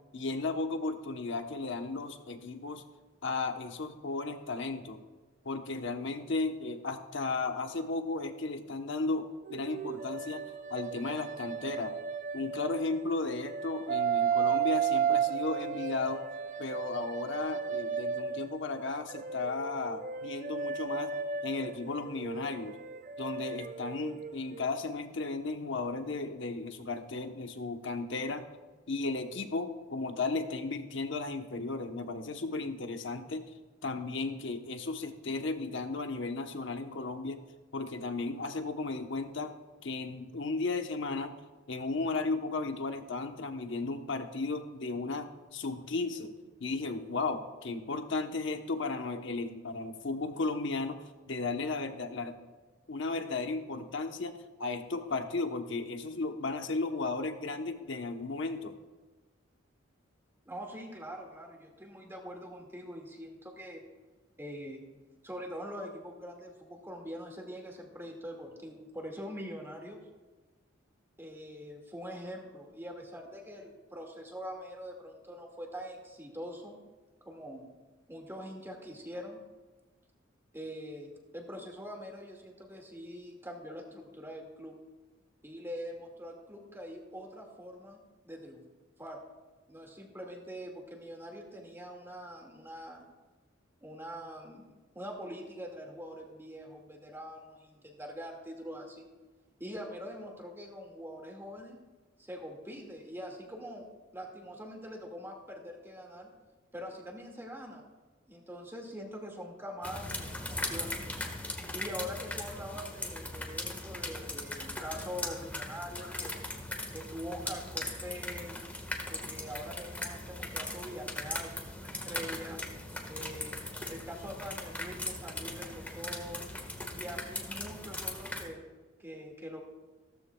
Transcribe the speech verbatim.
Y es la poca oportunidad que le dan los equipos a esos jóvenes talentos, porque realmente eh, hasta hace poco es que le están dando gran importancia al tema de las canteras. Un claro ejemplo de esto en, en Colombia siempre ha sido Envigado, pero ahora eh, desde un tiempo para acá se está viendo mucho más en el equipo Los Millonarios, donde están en cada semestre venden jugadores de, de, de su cartel, de su cantera y el equipo como tal le está invirtiendo a las inferiores. Me parece súper interesante también que eso se esté replicando a nivel nacional en Colombia, porque también hace poco me di cuenta que en un día de semana, en un horario poco habitual, estaban transmitiendo un partido de una sub quince. Y dije, wow, qué importante es esto para, nue- el, para el fútbol colombiano, de darle la verdad, la- una verdadera importancia a estos partidos, porque esos lo- van a ser los jugadores grandes de algún momento. No, sí, claro, claro, yo estoy muy de acuerdo contigo y siento que, eh, sobre todo en los equipos grandes del fútbol colombiano, ese tiene que ser proyecto deportivo. Por eso Millonarios eh, fue un ejemplo y a pesar de que el proceso gamero de pronto no fue tan exitoso como muchos hinchas quisieron, eh, el proceso gamero yo siento que sí cambió la estructura del club y le demostró al club que hay otra forma de triunfar. No es simplemente porque Millonarios tenía una, una, una, una política de traer jugadores viejos, veteranos, intentar ganar títulos así. Y Gamero demostró que con jugadores jóvenes se compite. Y así como lastimosamente le tocó más perder que ganar, pero así también se gana. Entonces siento que son camadas de generación. Y ahora que tú hablabas de, de esto, de, de, del caso millonario, que, que tuvo Oscar Cortés, de que ahora tenemos este contrato Villarreal, Estrella, eh, el caso de Fernando Enrique también le tocó, y así muchos otros que, que, que lo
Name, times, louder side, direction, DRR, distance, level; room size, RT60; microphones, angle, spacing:
voice 1, 0.1-2.8 3.2-5.0 5.4-11.9 12.3-16.2 16.6-21.1 21.4-22.8 23.2-28.5 28.9-33.5 33.8-37.4 37.7-39.5 39.8-41.3 41.7-46.3 46.6-52.4 52.9-58.7, left 3 dB, 65° left, 6 dB, 1.0 m, -35 dB
sound 1, 9.5-13.0 13.5-18.7 19.1-24.7, right 7 dB, 40° right, 0.6 m, -34 dB
voice 2, 60.5-63.8 64.4-64.8 65.2-70.0 71.2-76.8 77.2-77.7 78.1-79.4 80.5-84.8 85.4-88.6 89.0-89.2 89.7-93.0 93.8-94.6 95.0-99.1 99.6-101.8 102.2-103.8 104.1-106.3 106.7-107.8 108.3-111.0 111.7-116.5 116.9-118.6 119.1-122.6 123.1-123.6 123.9-126.4 126.9-128.6 129.0-129.6, equal, 15° right, 1 dB, 2.0 m, -43 dB
sound 2, 109.8-128.4, left 1 dB, 10° left, 1.5 m, -39 dB
16.0 x 14.0 x 2.3 m, 1.2 s
head